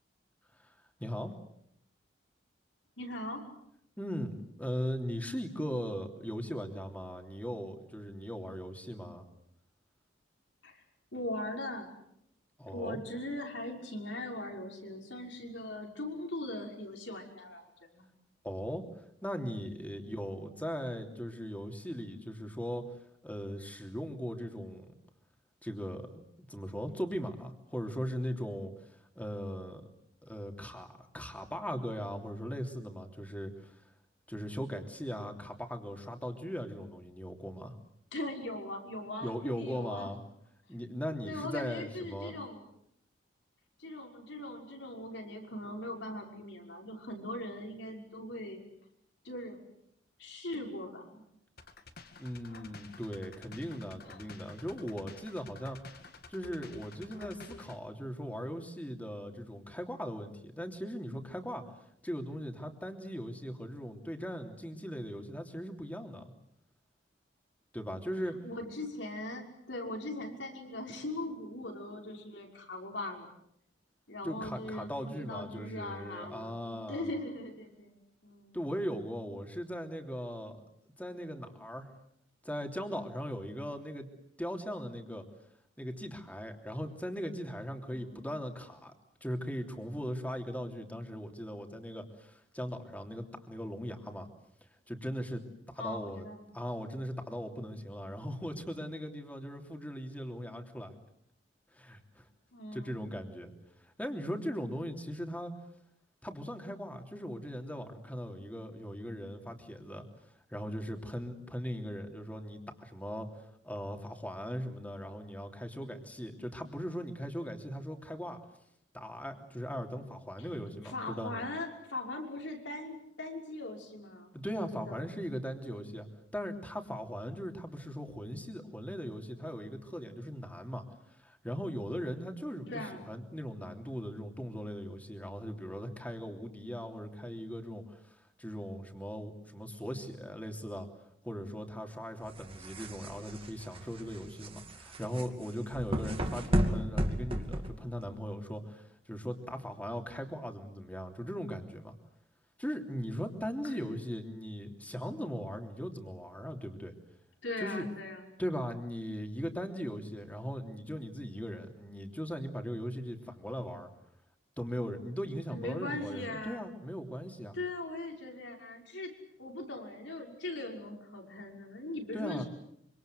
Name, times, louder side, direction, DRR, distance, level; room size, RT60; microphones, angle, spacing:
voice 1, 0.6-1.3 4.0-9.2 12.6-13.0 18.4-18.8 19.2-22.8 23.2-24.9 25.6-26.1 26.4-29.9 30.2-33.7 34.3-37.7 39.2-40.2 40.7-42.3 52.2-55.8 56.3-61.6 62.0-66.2 67.7-68.4 74.2-77.1 78.5-80.6 81.0-81.9 82.4-84.1 84.4-85.2 85.8-88.9 89.2-94.3 94.9-95.4 95.7-96.3 96.5-101.0 101.7-102.2 102.7-103.5 103.8-105.5 106.2-110.0 110.5-113.3 113.6-118.4 118.9-121.4 124.3-126.1 126.3-130.8 131.2-140.9 141.2-151.9 152.6-156.9 157.6-157.9 158.4-163.9 164.6-167.6 172.1-172.4, equal, 10° left, 4 dB, 3.1 m, -39 dB
voice 2, 3.0-3.5 10.6-10.8 11.1-11.9 12.7-18.1 20.0-20.5 38.1-40.1 41.3-42.6 43.8-48.6 49.2-49.6 50.2-51.2 68.4-73.3 74.1-78.0 78.2-78.6 87.9-88.4 95.8-96.4 102.5-103.1 120.4-120.5 120.8-124.3 124.6-125.0 132.7-133.1 146.4-146.8 157.4-158.3 165.5-166.7 167.5-169.1 169.4-172.4, left 1 dB, 80° left, 2 dB, 6.0 m, -40 dB
sound 1, 51.6-57.8, left 3 dB, 60° left, 2.2 m, -51 dB
sound 2, 142.3-148.2, equal, 30° right, 2.6 m, -34 dB
26.0 x 26.0 x 8.0 m, 0.74 s
head